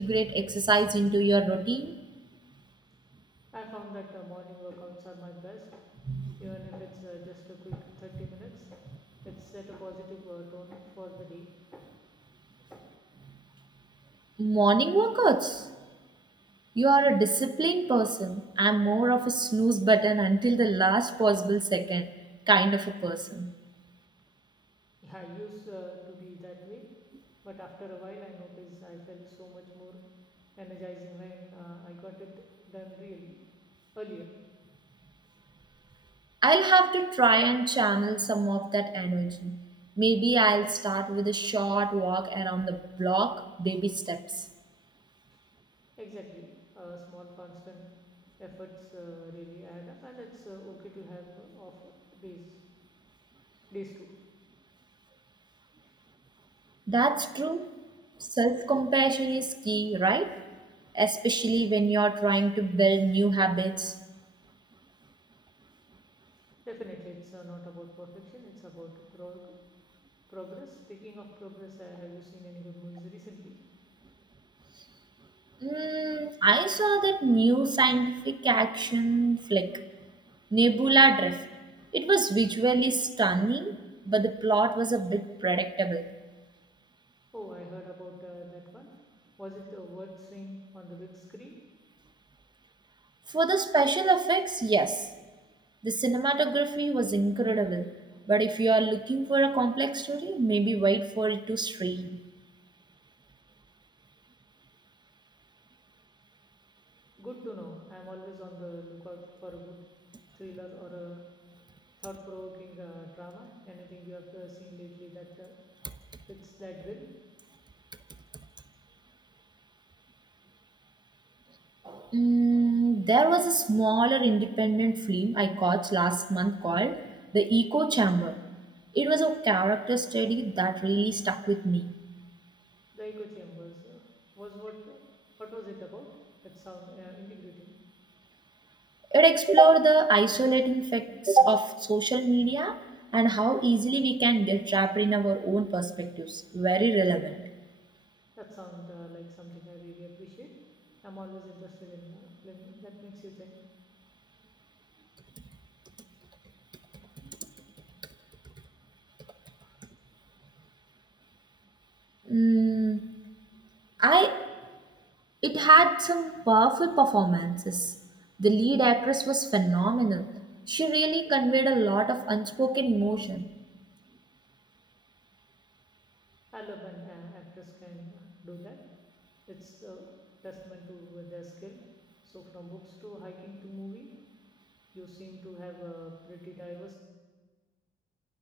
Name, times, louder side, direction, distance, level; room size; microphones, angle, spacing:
voice 1, 0.0-1.9 6.1-6.5 13.2-13.4 14.4-15.7 16.7-22.1 22.5-23.5 36.4-39.6 40.0-44.3 56.9-57.7 58.3-60.3 60.9-64.0 75.6-79.8 80.5-81.4 81.9-83.7 84.0-86.1 93.3-95.1 95.8-97.9 98.3-102.2 121.8-127.0 127.3-128.4 128.9-132.0 139.1-142.8 143.1-147.5 157.2-157.3 162.3-163.0 164.0-164.4 165.4-167.9 168.4-170.3 170.7-173.5, right 3 dB, 20° right, 1.2 m, -25 dB
voice 2, 3.5-5.9 6.4-8.9 9.2-11.9 12.7-12.9 25.0-26.8 27.4-30.0 30.6-33.4 34.0-34.3 45.3-45.4 46.0-47.9 48.4-52.6 53.7-54.1 55.8-55.9 66.4-69.6 70.3-73.6 87.3-89.0 89.4-91.6 107.2-109.8 110.3-111.2 112.0-115.5 116.3-117.1 132.9-134.1 134.3-135.0 135.4-136.1 136.4-137.7 148.4-150.5 151.0-153.6 159.6-159.8 164.9-165.1 176.5-178.8 179.5-180.1 180.4-181.8 182.2-184.3 184.9-186.9, equal, ahead, 3.4 m, -45 dB
27.0 x 17.0 x 6.2 m
cardioid pair, 90°, 20 cm